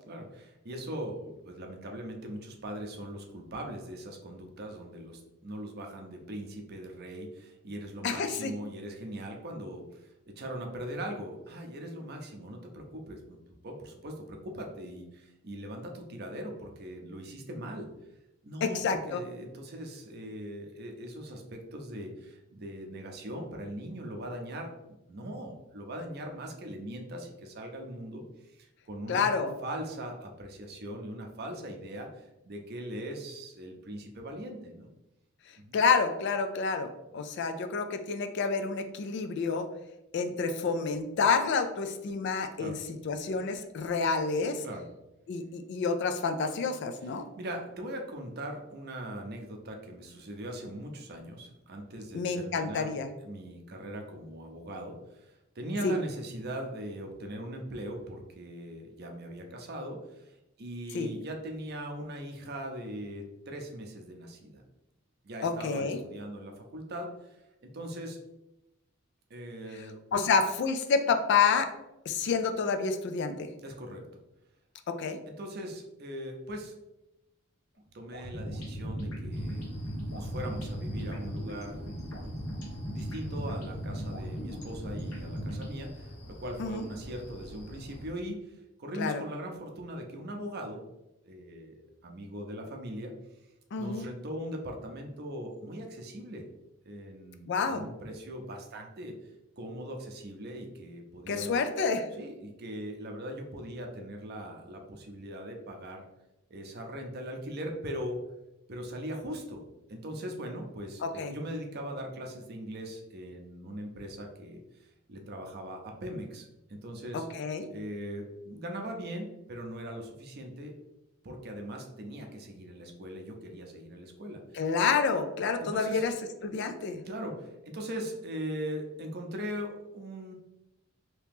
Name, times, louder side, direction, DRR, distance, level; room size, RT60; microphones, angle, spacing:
voice 1, 0.1-13.4 13.6-17.9 18.4-24.7 25.1-29.3 29.6-34.9 35.6-35.8 42.6-42.8 44.6-44.8 47.4-53.0 53.2-64.6 65.2-68.2 69.3-70.3 73.6-74.0 75.3-76.7 77.9-79.7 80.1-81.8 82.9-90.9 91.3-91.7 92.0-93.1 93.8-96.5 96.8-101.6 102.2-106.0 106.5-108.2 108.7-109.6 109.9-114.6 115.1-117.3 117.7-120.7 121.2-124.6 125.7-126.0 127.0-130.3, equal, 50° right, 3 dB, 0.6 m, -40 dB
voice 2, 8.0-8.5 18.6-19.2 29.1-29.5 35.7-39.7 40.1-42.8 43.0-44.6 45.3-47.2 52.1-53.1 55.8-55.9 60.9-61.1 65.4-66.0 70.1-71.7 72.1-73.5 74.9-75.2 86.6-86.8 89.0-89.2 93.7-94.1 97.5-97.9 101.3-102.1 111.0-111.4 117.1-117.7 124.5-126.1 126.4-127.0, left 5 dB, 55° left, 8 dB, 0.3 m, -29 dB
sound 1, 78.1-85.7, equal, 90° left, 1.0 m, -37 dB
sound 2, 79.3-88.1, equal, 30° left, 0.8 m, -47 dB
2.9 x 2.8 x 3.4 m, 0.93 s
head